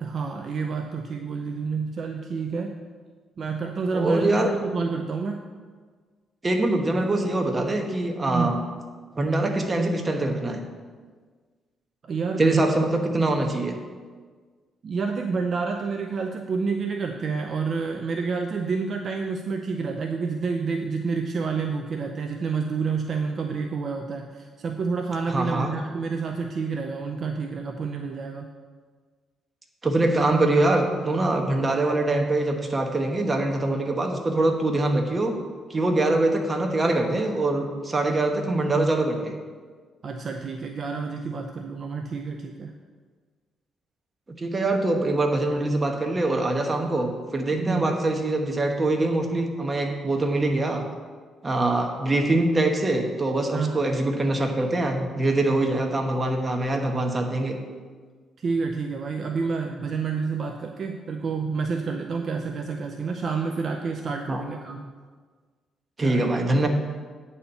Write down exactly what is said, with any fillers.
हाँ, ये बात तो ठीक बोल दी तुमने। चल ठीक है, मैं करता हूँ, जरा और बर्तन यार, धो के कॉल करता हूँ मैं। एक मिनट रुक जा, मेरे को बस ये और बता दे कि आ, हम्म। भंडारा किस टाइम से किस टाइम तक रखना है यार तेरे हिसाब से, मतलब कितना होना चाहिए? यार देख, भंडारा तो मेरे ख्याल से पुण्य के लिए करते हैं, और मेरे ख्याल से दिन का टाइम उसमें ठीक रहता है, क्योंकि जितने देख जितने रिक्शे वाले भूखे रहते हैं, जितने मजदूर हैं, उस टाइम उनका ब्रेक हुआ होता है, सबको थोड़ा खाना हाँ पीना मिल हाँ। जाएगा, तो मेरे हिसाब से ठीक रहेगा, उनका ठीक रहेगा, पुण्य मिल जाएगा। तो फिर एक काम करियो यार, तो ना भंडारे वाले टाइम पे जब स्टार्ट करेंगे जागरण खत्म होने के बाद, उस पर थोड़ा तू ध्यान रखियो कि वो ग्यारह बजे तक खाना तैयार कर दें और साढ़े ग्यारह तक हम भंडारा चालू कर दें। अच्छा ठीक है, ग्यारह बजे की बात कर लूंगा मैं। ठीक है ठीक है। तो ठीक है यार, तो एक बार भजन मंडली से बात कर ले और आजा शाम को, फिर देखते हैं बाकी सारी चीज़ें डिसाइड तो हो ही गई मोस्टली, हमें एक वो तो मिल ही गया ब्रीफिंग टाइप से, तो बस अब उसको हाँ एग्जीक्यूट करना स्टार्ट करते हैं, धीरे धीरे हो ही जाएगा काम, भगवान का काम है यार, भगवान साथ देंगे। ठीक है ठीक है भाई, अभी मैं भजन मंडली से बात करके तेरे को मैसेज कर देता हूँ, कैसा कैसा कैसा ना, शाम में फिर आके स्टार्ट कर हाँ देंगे काम। ठीक है चल। भाई, धन्यवाद।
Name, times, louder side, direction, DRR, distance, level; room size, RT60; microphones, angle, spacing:
voice 1, 0.0-2.8 3.4-5.4 8.2-8.5 12.0-12.7 14.8-28.5 40.0-42.7 47.5-48.0 53.5-53.9 58.4-64.9 66.0-66.3, right 4 dB, 50° right, 4 dB, 0.5 m, -29 dB
voice 2, 3.9-4.5 6.4-8.6 9.1-10.6 12.4-13.7 25.3-25.7 29.8-35.4 35.7-39.3 44.4-50.9 51.4-57.6 64.3-64.4 66.0-66.7, right 2 dB, 25° right, 3 dB, 1.2 m, -24 dB
9.2 x 4.3 x 6.8 m, 1.5 s
cardioid pair, 90°, 0 cm